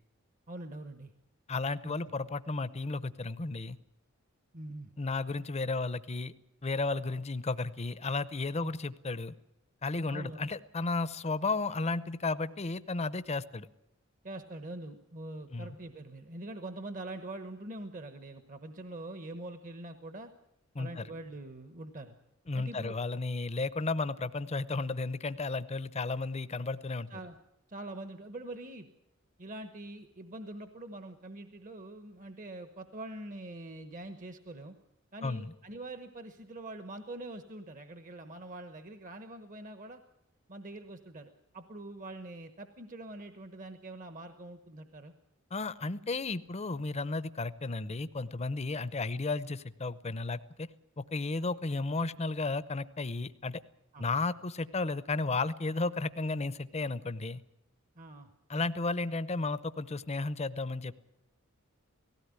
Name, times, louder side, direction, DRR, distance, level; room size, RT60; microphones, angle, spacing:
voice 1, 0.5-1.1 1.8-1.9 4.5-4.9 8.6-8.8 10.1-10.5 14.2-20.3 20.8-22.2 22.6-22.9 27.1-27.4 27.7-28.9 29.4-34.7 35.1-40.0 40.5-45.1 53.9-54.1 58.0-58.6, right 2 dB, 40° right, 8 dB, 1.1 m, -44 dB
voice 2, 1.5-3.8 5.0-6.3 6.6-9.3 9.8-13.7 15.5-15.8 20.7-21.0 22.5-27.2 35.2-35.5 45.5-50.7 51.0-53.6 54.0-57.4 58.5-60.9, left 3 dB, 30° left, 15 dB, 0.7 m, -33 dB
18.5 x 16.5 x 9.6 m, 0.87 s
head